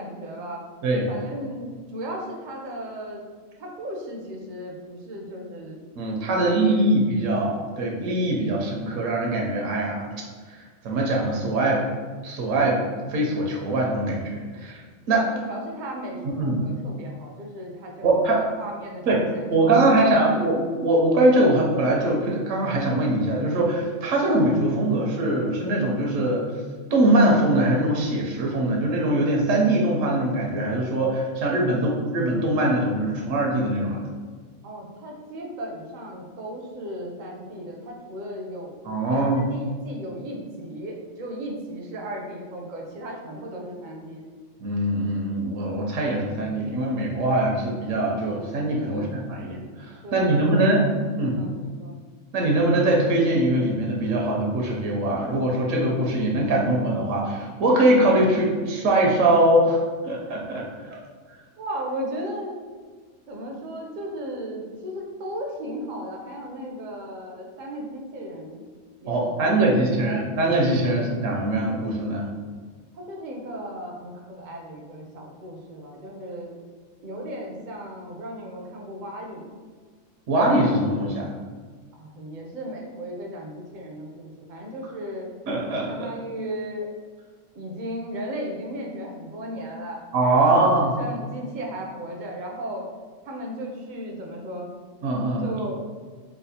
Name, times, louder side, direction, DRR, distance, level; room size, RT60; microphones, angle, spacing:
voice 1, 0.0-0.7 1.1-3.2 3.6-5.8 6.4-6.9 14.5-14.6 15.2-19.9 20.2-20.5 34.6-38.7 39.1-44.2 48.9-49.5 50.0-51.1 51.3-51.9 60.9-61.0 61.6-62.6 63.3-68.6 69.0-70.3 70.9-71.0 72.9-76.6 77.0-79.5 81.9-85.3 85.9-86.9 87.5-90.0 90.4-92.9 93.3-94.7 95.4-95.8, equal, 60° right, 0 dB, 0.5 m, -35 dB
voice 2, 6.0-10.1 10.5-10.6 10.8-11.8 12.2-12.8 13.1-14.8 15.1-15.3 16.2-16.6 18.0-18.4 19.1-19.2 19.5-26.4 26.9-34.0 38.9-39.4 44.6-50.8 51.2-51.4 52.3-59.8 60.0-60.9 69.1-72.3 80.3-81.3 85.5-86.1 90.1-90.9 95.0-95.5, right 1 dB, 90° right, -1 dB, 1.0 m, -22 dB
4.1 x 2.1 x 2.7 m, 1.5 s
omnidirectional pair, 1.3 m